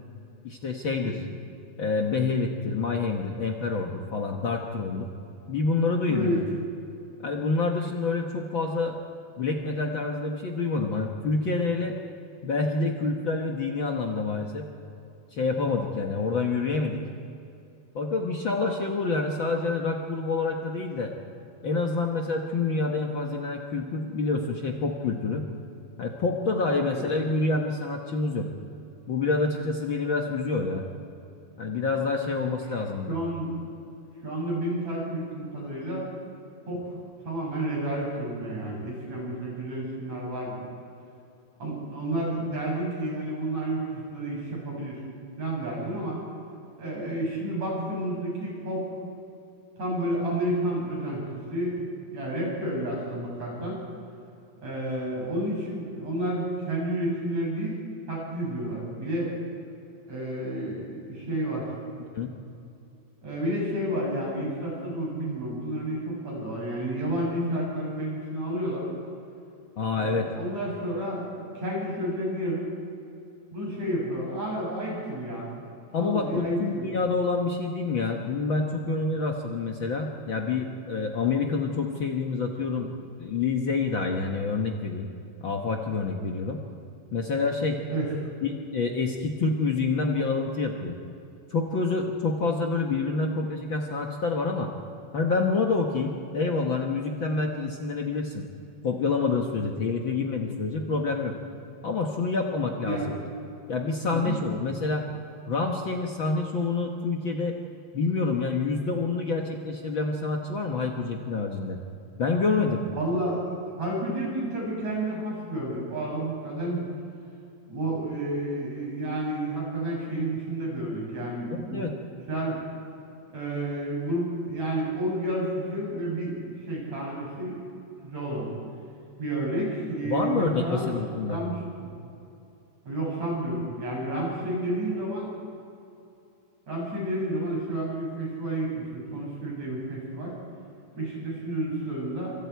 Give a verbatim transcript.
işte şeydir, e, Behelet'tir, Mayhem'dir, Emperor'dur falan, Dark Throne'dur. Bir bunları duydum. Yani bunlar dışında öyle çok fazla black metal tarzında bir şey duymadım. Hani Türkiye'de öyle belki de kültürel ve dini anlamda maalesef şey yapamadık yani, oradan yürüyemedik. Bakalım inşallah şey olur yani, sadece rock grubu olarak da değil de en azından mesela tüm dünyada en fazla dinlenen kültür biliyorsun şey pop kültürü. Yani popta dahi mesela yürüyen bir sanatçımız yok. Bu biraz açıkçası beni biraz üzüyor ya. Yani biraz daha şey olması lazım. Şu an, şu anda benim takip ettiğim kadarıyla pop tamamen rezalet durumda yani. Eskiden mesela güzel isimler vardı. Ama onlar derdi ki hani bunlar yurt iş yapabilir falan derdi ama e, e, şimdi baktığımızdaki pop tam böyle Amerikan özentisi, yani rap böyle aslında bakarsan. E, onun için onlar kendi üretimleri değil, taklit ediyorlar. Bir de e, şey var. Hı? E, bir de şey var yani, itirafta da bilmiyorum. Bunların çok fazla var yani. Yabancı şarkıları benim için alıyorlar. Aa evet. Ondan sonra kendi sözlerini yazıp bunu şey yapıyor. Abi ayıptır yani. Ama bak bu tüm dünyada olan bir şey değil mi ya? Bunu ben çok önemli rastladım mesela. Ya bir e, Amerikalı çok sevdiğimiz, atıyorum Lizzy dahi yani, örnek vereyim. Afaki bir örnek veriyorum. Mesela şey bir, e, eski Türk müziğinden bir alıntı yapıyor. Çok fazla, çok fazla böyle birbirinden kopya çeken sanatçılar var ama hani ben buna da okeyim. Eyvallah, hani müzikten belki esinlenebilirsin. Kopyalamadığın sürece, telife girmediği sürece problem yok. Ama şunu yapmamak lazım. Ya bir sahne şovu. Mesela Rammstein'in sahne şovunu Türkiye'de bilmiyorum yani yüzde onunu gerçekleştirebilen bir sanatçı var mı Hayko Cepkin haricinde? Ben görmedim. Allah, Hayko Cepkin tabii kendine has gördü. O adam kadar bu e, yani hakikaten şeyin içinde gördük yani. Evet. Sen e, bu yani o yarışıcı ve bir şey tanesi zor. Bir örnek. Var mı örnek mesela bundan? Yok sanmıyorum. Yani Rammstein dediği zaman Rammstein dediği zaman işte ben bir festivale gitmiştim. Son Sürü diye bir festival. Beşiktaş'ın önü sırasında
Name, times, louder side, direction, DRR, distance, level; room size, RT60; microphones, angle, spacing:
voice 1, 0.4-1.2 1.8-5.1 5.5-6.4 7.2-9.0 9.3-12.0 12.4-14.7 15.3-17.0 17.9-21.1 21.6-25.5 26.0-28.5 29.1-30.8 31.6-33.2 62.0-62.3 69.8-70.3 75.9-82.9 83.2-85.1 85.4-86.6 87.1-87.8 88.4-90.9 91.5-94.7 95.1-98.4 98.8-101.4 101.8-103.1 103.7-105.1 105.5-107.6 107.9-111.8 112.2-112.8 121.5-121.9 130.0-131.4, left 3 dB, 50° left, 2 dB, 1.7 m, -27 dB
voice 2, 6.1-6.4 26.9-27.0 33.1-33.5 34.2-36.1 36.7-36.8 37.2-40.6 41.6-45.0 45.4-46.2 46.8-48.9 49.8-53.8 54.6-59.3 60.1-61.6 63.2-68.8 69.9-72.6 73.5-75.5 75.9-77.0 87.9-88.3 102.8-103.1 104.0-104.3 112.9-116.9 117.7-121.9 122.3-122.7 123.3-127.6 128.0-128.5 129.2-131.9 132.8-135.3 136.7-140.4 141.0-142.3, right 1 dB, 65° right, -4 dB, 8.5 m, -30 dB
26.0 x 25.0 x 4.7 m, 2.7 s
omnidirectional pair, 3.4 m